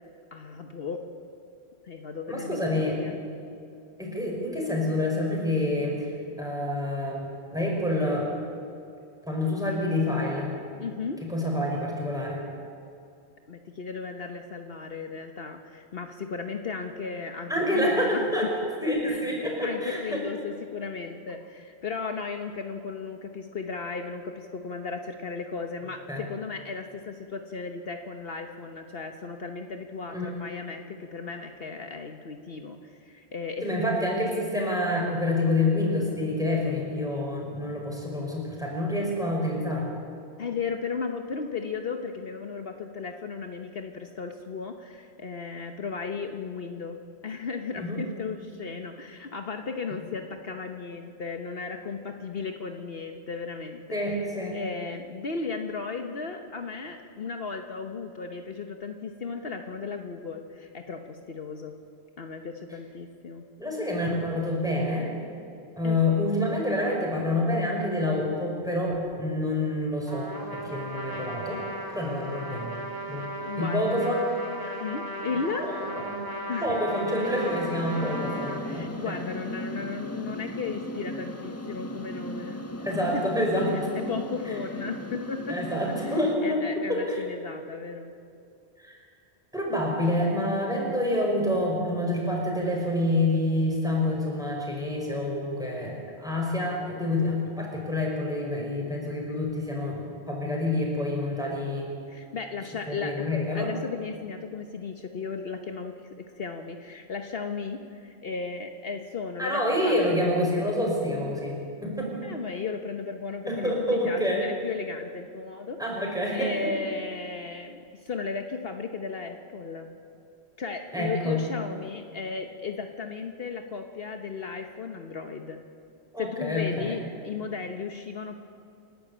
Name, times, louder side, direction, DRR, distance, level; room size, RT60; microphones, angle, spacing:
voice 1, 0.3-1.1 1.8-3.2 10.8-11.2 13.5-18.3 18.8-19.2 19.6-34.1 40.4-54.0 54.5-61.8 62.2-63.5 65.8-66.3 73.1-74.0 74.8-75.8 76.5-76.8 78.6-82.6 83.1-83.2 83.7-86.1 86.4-88.1 102.1-110.0 112.2-115.8 116.3-119.9 120.6-125.6 126.2-128.4, left 5 dB, 60° left, 5 dB, 1.3 m, -35 dB
voice 2, 2.3-2.9 4.0-6.1 6.4-8.3 9.2-10.5 11.2-12.5 17.5-18.5 18.8-20.2 26.1-26.2 30.1-30.3 33.6-39.9 47.8-48.0 53.9-54.5 63.6-65.1 65.8-71.6 71.9-72.7 73.1-73.3 73.6-74.2 75.6-76.1 76.6-79.2 82.8-83.9 85.5-86.6 87.1-87.2 88.8-89.0 89.5-101.9 102.9-103.7 109.4-112.2 113.5-114.4 115.8-116.6 120.9-121.4 126.1-127.0, left 1 dB, 5° right, -2 dB, 5.4 m, -27 dB
Trumpet, 70.1-78.6, equal, 20° right, 2.1 m, -36 dB
sound 1, 77.2-86.3, left 1 dB, 15° left, 0.7 m, -37 dB
28.0 x 12.0 x 8.6 m, 2.5 s
omnidirectional pair, 1.1 m